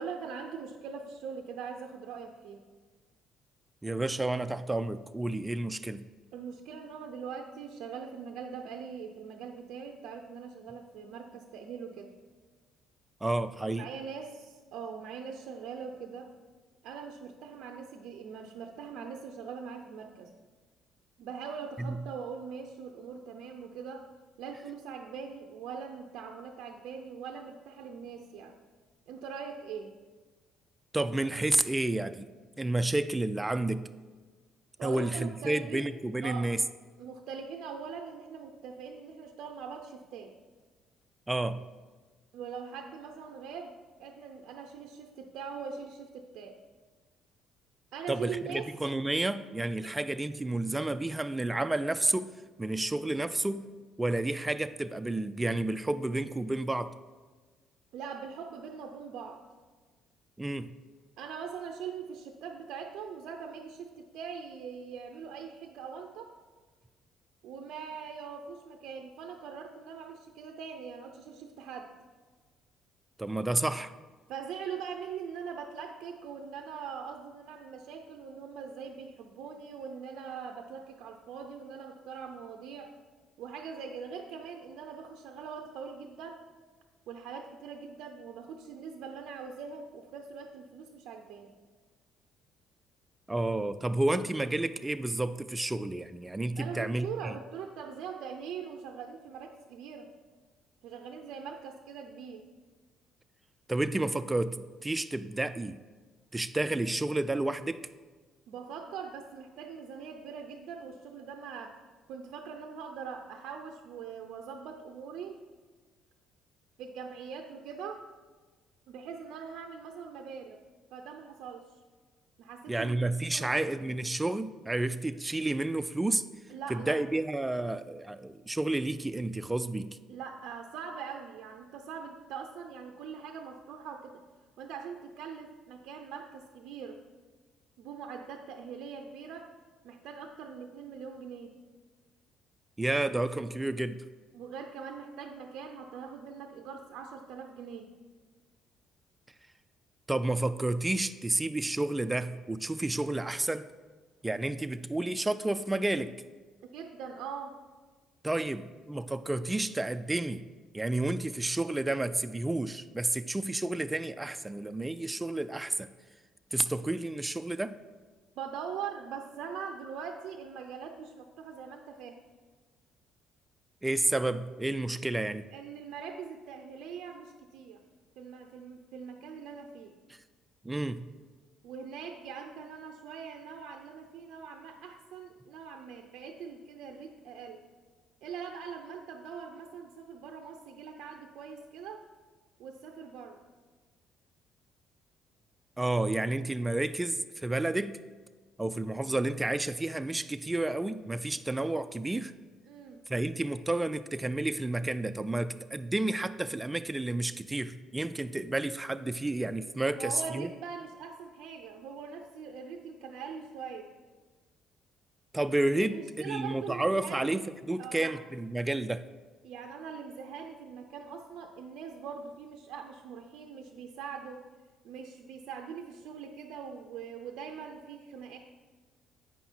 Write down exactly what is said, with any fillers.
بقول لك انا عندي مشكله في الشغل كده، عايزه اخد رايك فيها. يا باشا، وانا تحت امرك. قولي ايه المشكله؟ المشكله ان انا دلوقتي شغاله في المجال ده، بقالي في المجال بتاعي، انت عارف ان انا شغاله في مركز تاهيل وكده. اه، ومعايا حقيقي. ناس اه ومعايا ناس شغاله وكده. انا مش مرتاحه مع الناس الجي... مش مرتاحه مع الناس اللي شغاله معايا في المركز. بحاول اتخطى واقول ماشي والامور تمام وكده. لا الفلوس عجباني ولا التعاملات عجباني ولا مرتاحه للناس يعني. انت رايك ايه؟ طب من حيث ايه يعني؟ المشاكل اللي عندك او والله احنا الخلافات بينك مختلفين، وبين الناس؟ اه مختلفين. اولا ان احنا متفقين ان احنا نشتغل مع بعض شيفتات. اه. ولو حد مثلا غاب، احنا انا اشيل الشيفت بتاعه وهو يشيل الشيفت بتاعي. انا طب اشيل الحاجه دي الناس. قانونيه؟ يعني الحاجه دي انت ملزمه بيها من العمل نفسه، من الشغل نفسه؟ ولا دي حاجه بتبقى بال يعني بالحب بينك وبين بعض؟ لا، بالحب بينا وبين بعض. امم. انا مثلا اشيلهم في الشيفتات بتاعتهم، وساعة ما يجي الشيفت بتاعي يعملوا اي حجه او انطق وما يقفوش مكاني. فانا قررت ان انا ما اعملش كده تاني، يعني ما اقعدش اشيل شيفت حد. طب ما ده صح. فزعلوا بقى مني ان انا بتلكك، وان انا قصدي ان انا اعمل مشاكل، وان هما ازاي بيحبوني، وان انا بتلكك على الفاضي، وان انا مخترعه مواضيع وحاجه زي كده. غير كمان ان انا باخد شغاله وقت طويل جدا والحالات كتيره جدا، وما باخدش النسبه اللي انا عاوزاها، وفي نفس الوقت الفلوس مش عاجباني. اه، طب هو انت مجالك ايه بالظبط في الشغل؟ يعني يعني انت انا بتعملي دكتوره ايه؟ دكتوره تغذيه وتاهيل، وشغالين في مراكز كبيره، شغالين زي مركز كده كبير. طب انت ما فكرتيش تبدأي تشتغلي الشغل ده لوحدك؟ بفكر، بس محتاج ميزانية كبيرة جدا، والشغل ده ما كنت فاكرة ان انا هقدر احوش و- واظبط اموري في الجمعيات وكده، بحيث ان انا هعمل مثلا مبالغ. فده ما حصلش، ما حسيتش ان يعني ما الفلوس فيش عائد مناسبة. من الشغل عرفتي تشيلي منه فلوس لا تبدأي لا بيها شغل ليكي انت خاص بيكي؟ لا، صعب قوي يعني. انت صعب، انت اصلا يعني كل حاجة مفتوحة وكده، وانت عشان تتكلف مكان مركز كبير بمعدات تأهيلية كبيرة، محتاج اكتر من اتنين مليون جنيه. يا ده رقم كبير جدا. وغير كمان محتاج مكان، هت- هاخد منك ايجار عشرة آلاف جنيه. طب ما فكرتيش تسيبي الشغل ده وتشوفي شغل احسن؟ يعني انت بتقولي شاطرة في مجالك. جدا اه. طيب ما فكرتيش تقدمي يعني وانت في الشغل ده ما تسيبيهوش، بس تشوفي شغل تاني احسن، ولما يجي الشغل الاحسن تستقيلي من الشغل ده؟ بدور، بس انا دلوقتي المجالات مش مفتوحة زي ما انت فاهم. ايه السبب؟ ايه المشكلة يعني؟ ان المراكز التأهيلية مش كتير في الم... في الم... في المكان اللي انا فيه. امم. وهناك يعني كان انا شوية نوعا اللي انا فيه نوعا ما احسن، نوعا ما بقيت ال- كده الريت اقل. الا بقى لما انت تدور مثلا تسافر بره مصر، يجيلك عقد كويس كده وتسافر بره. اه، يعني انت المراكز في بلدك او في المحافظة اللي انت عايشة فيها مش كتيرة قوي، مفيش تنوع كبير. امم. فانت مضطرة انك تكملي في المكان ده. طب ما تقدمي حتى في الاماكن اللي مش كتير، يمكن تقبلي في حد فيه، يعني في ما مركز هو الريت فيهم. بقى مش احسن حاجة، هو نفس الريت اللي كان اقل شوية. طب الريت والمشكلة برضو اللي المتعارف عليه مزهقاني، في حدود هقول كام في لك. المجال ده؟ يعني انا اللي مزهقاني في المكان اصلا الناس برضو فيه مش أه مش مريحين، مش بيساعدوا مش بيساعدوني في الشغل كده، و- ودايما في خناقات.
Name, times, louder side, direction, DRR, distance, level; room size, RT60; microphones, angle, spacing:
voice 1, 0.0-2.6 6.3-12.1 13.7-16.3 16.8-20.3 21.2-24.1 24.4-28.5 29.1-29.9 34.8-35.9 36.2-36.5 37.0-40.3 42.3-43.7 44.0-46.6 47.9-48.7 49.8-49.9 57.9-59.5 61.2-66.4 67.4-71.9 74.3-83.0 83.4-86.4 87.1-91.5 96.6-100.1 100.8-102.5 108.5-115.4 116.8-118.1 118.9-120.6 120.9-121.7 122.4-123.0 123.3-123.6 126.5-127.0 130.1-134.2 134.6-137.0 137.8-139.5 139.8-141.5 144.3-147.9 156.7-157.6 168.4-172.2 175.5-177.8 178.2-180.0 181.6-187.6 188.2-192.1 192.6-193.4 202.7-203.0 209.9-213.9 215.8-217.3 217.8-218.2 219.4-224.4 224.8-228.4, right 6 dB, 75° right, 4 dB, 0.5 m, -42 dB
voice 2, 3.8-6.1 13.2-13.9 21.8-21.9 30.9-32.3 32.6-33.9 34.8-36.6 41.3-41.6 48.1-52.3 52.6-56.9 60.4-60.7 73.2-73.9 93.3-97.4 103.7-105.8 106.3-107.9 122.7-126.3 126.7-130.0 142.8-144.0 150.1-153.7 154.2-156.1 158.2-160.5 160.7-165.9 166.5-167.8 173.8-175.4 180.6-181.1 195.8-198.0 198.6-202.3 203.1-210.5 215.3-219.0, right 2 dB, 15° right, 10 dB, 0.4 m, -31 dB
8.3 x 5.5 x 4.5 m, 1.4 s
supercardioid pair, 65°, 0 cm